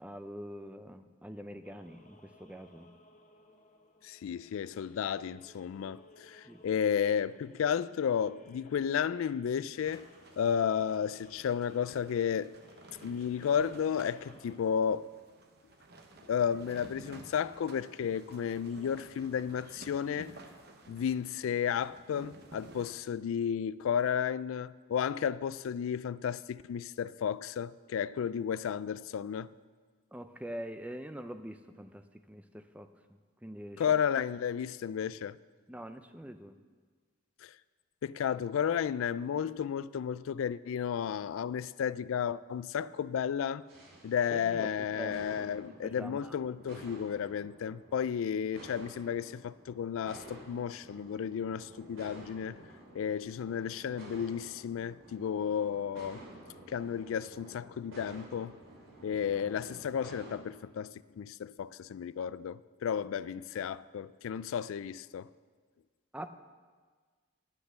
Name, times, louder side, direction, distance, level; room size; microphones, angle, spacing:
voice 1, 0.0-2.9 6.5-6.6 30.1-32.0 32.3-32.9 33.4-33.8 35.7-36.5 44.5-44.7 44.9-46.4 66.1-66.3, equal, 5° right, 0.4 m, -44 dB
Byzantine Chant, 1.6-14.6, left 1 dB, 35° left, 0.9 m, -60 dB
voice 2, 4.0-10.1 10.4-12.5 13.0-15.1 16.2-20.4 20.9-29.5 33.8-35.4 37.4-37.5 38.0-43.6 44.0-52.7 52.9-56.2 56.7-58.6 59.0-65.3, left 8 dB, 70° left, 0.3 m, -33 dB
sound 1, 9.8-23.0, right 2 dB, 50° right, 1.0 m, -54 dB
sound 2, 43.7-60.4, right 1 dB, 65° right, 3.0 m, -52 dB
9.9 x 8.7 x 6.8 m
head